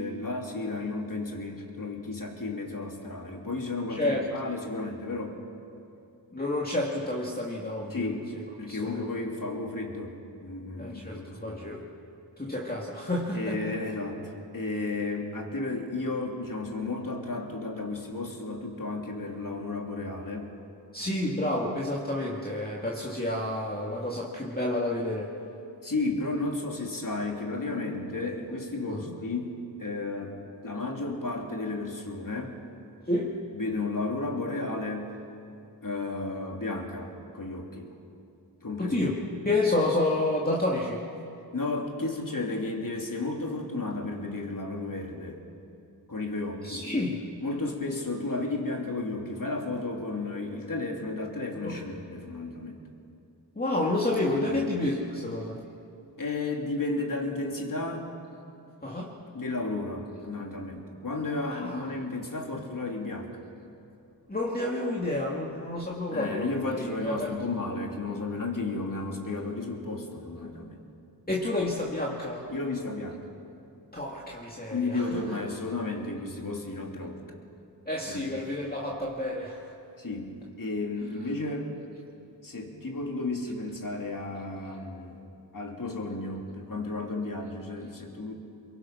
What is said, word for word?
Là sì, io non penso che trovi chissà chi in mezzo alla strada. Poi ci sono qualche certo. locale sicuramente, però non, non c'è tutta questa vita oggi. Sì, sì, perché comunque poi fa un po' freddo. Eh certo, oggi tutti a casa. eh, esatto. E a te, io diciamo sono molto attratto da, da questi posti, soprattutto anche per l'aurora boreale. Sì, bravo, esattamente, penso sia la cosa più bella da vedere. Sì, però non so se sai che praticamente in questi posti eh, la maggior parte delle persone Sì? vedono l'aurora boreale eh, bianca con gli occhi, compreso Oddio, me. che sono, sono daltonici. No, che succede? Che devi essere molto fortunata per vederla proprio verde con i tuoi occhi. Sì, Molto spesso tu la vedi bianca con gli occhi, fai la foto con il telefono e dal telefono esce il telefono fondamentalmente. wow, non lo sapevo, da che ti peso questa cosa? E dipende dall'intensità Ah, dell'aurora fondamentalmente. Quando è a ah, un'intensità forte tu la vedi bianca. non ne avevo idea, non, non lo sapevo Eh, io proprio. infatti sono rimasto un po' Vabbè. male, che non lo sapevo neanche io, me l'hanno spiegato lì sul posto fondamentalmente. E tu l'hai vista bianca? Io l'ho vista bianca, Porca quindi miseria. devo tornare assolutamente in questi posti un'altra volta. Eh sì, per vederla fatta bene. Sì, e invece se tipo tu dovessi pensare a- al tuo sogno per quanto riguarda il viaggio, se, se tu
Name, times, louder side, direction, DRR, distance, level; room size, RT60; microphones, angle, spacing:
voice 1, 0.0-5.4 7.9-8.2 8.6-11.7 13.3-20.5 25.8-29.5 29.8-30.4 30.6-32.6 33.5-35.1 35.8-37.9 38.6-39.1 41.5-45.4 46.1-46.8 47.4-52.8 54.5-54.6 56.2-58.1 59.3-63.3 66.1-70.8 72.5-73.2 74.7-77.2 78.1-78.4 80.0-80.3 80.6-81.7 82.4-85.2 85.5-88.3, left 2 dB, 45° left, 1 dB, 3.2 m, -33 dB
voice 2, 3.9-4.2 6.3-9.1 10.8-11.8 12.4-13.8 20.9-25.3 29.1-29.2 33.1-33.4 38.8-39.1 39.4-41.0 46.6-47.3 51.6-51.8 53.6-55.6 58.8-59.1 61.5-61.9 64.3-67.3 71.3-72.5 73.9-75.4 77.9-79.7, left 1 dB, 20° left, -3 dB, 2.3 m, -30 dB
23.5 x 22.0 x 6.0 m, 2.6 s
cardioid pair, 50°, 43 cm